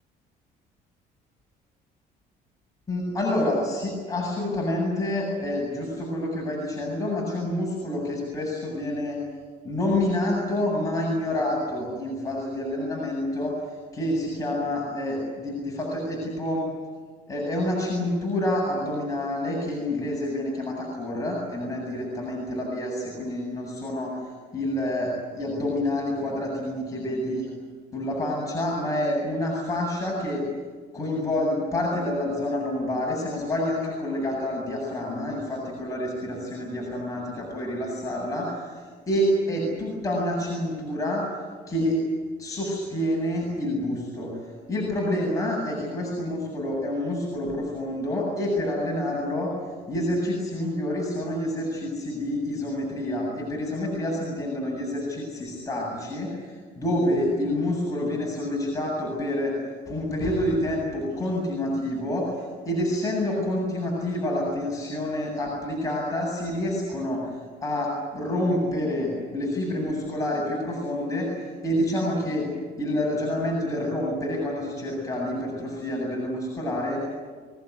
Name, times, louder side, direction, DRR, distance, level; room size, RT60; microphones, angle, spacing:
voice 1, 2.9-9.2 9.6-13.6 13.9-16.6 17.3-24.2 24.5-27.5 27.9-30.5 30.9-38.7 39.1-41.3 41.7-42.0 42.4-44.3 44.7-49.5 49.9-59.6 59.9-62.4 62.7-67.3 67.6-72.5 72.8-77.1, left 1 dB, 20° left, -3 dB, 8.0 m, -28 dB
26.0 x 18.5 x 9.6 m, 1.5 s
cardioid pair, 110°, 17 cm